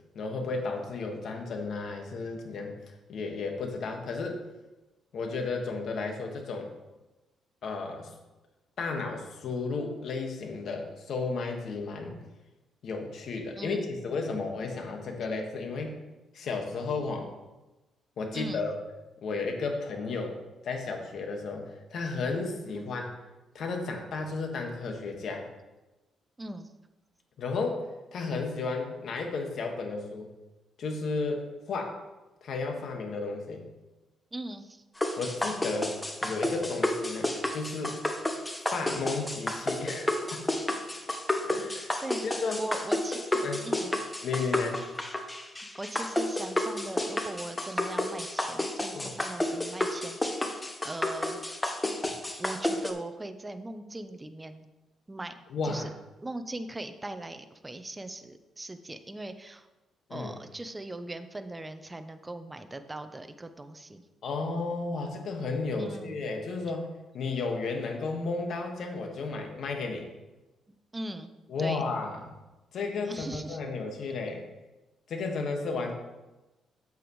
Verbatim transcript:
然后会不会导致有战争啊，还是怎样，也也不知道。可是我觉得总的来说，这种呃大脑输入类型的售卖机蛮有趣的，因为其实为什么我会想到这个嘞？是因为小时候哦，我记嗯得我有一个朋友在小学的时候，他很喜欢，他的长大就是当科学家。嗯然后他很喜欢拿一本小本的书，就是画他要发明的东西。嗯我记得有一个东西呢，就是发梦机器。对，我我其实嗯，你你呢？我其实想象的，如果我真的要卖钱，在我的大脑里卖钱，呃，我觉得我会在梦境里面卖，就是哇，梦境可以带来回现实世界，因为呃，嗯，就是有缘分的人才能够买得到的一个东西。哦，哇，这个很有趣嗯耶，就是说你有缘能够梦到，这样我就买卖给你。嗯，对，哇，这个真的是很有趣嘞，这个真的是完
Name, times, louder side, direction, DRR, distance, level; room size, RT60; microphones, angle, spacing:
voice 1, 0.1-2.7 3.1-4.4 5.1-6.7 7.6-8.1 8.8-12.2 12.8-16.0 16.3-17.3 18.2-18.8 19.2-20.4 20.6-23.1 23.5-25.5 27.4-30.3 30.8-32.0 32.4-33.7 35.2-35.9 36.2-38.0 38.6-40.5 41.4-42.6 43.4-43.6 44.2-44.8 48.9-49.1 55.5-55.9 60.1-60.3 64.2-70.1 71.5-72.2 72.7-74.4 75.1-75.9, left 3 dB, 65° left, 3 dB, 1.6 m, -33 dB
voice 2, 13.5-13.9 18.3-18.6 22.7-22.9 26.4-26.7 34.3-34.8 42.0-42.3 42.6-43.9 45.8-51.5 52.4-54.7 55.1-55.9 56.2-59.7 60.1-64.0 65.8-66.1 70.9-71.3 71.6-71.8 73.1-73.6, right 1 dB, 15° right, 8 dB, 0.7 m, -40 dB
sound 1, 35.0-52.9, left 1 dB, 15° left, 0.9 m, -31 dB
8.3 x 7.9 x 3.1 m, 1.1 s
cardioid pair, 90°, 0 cm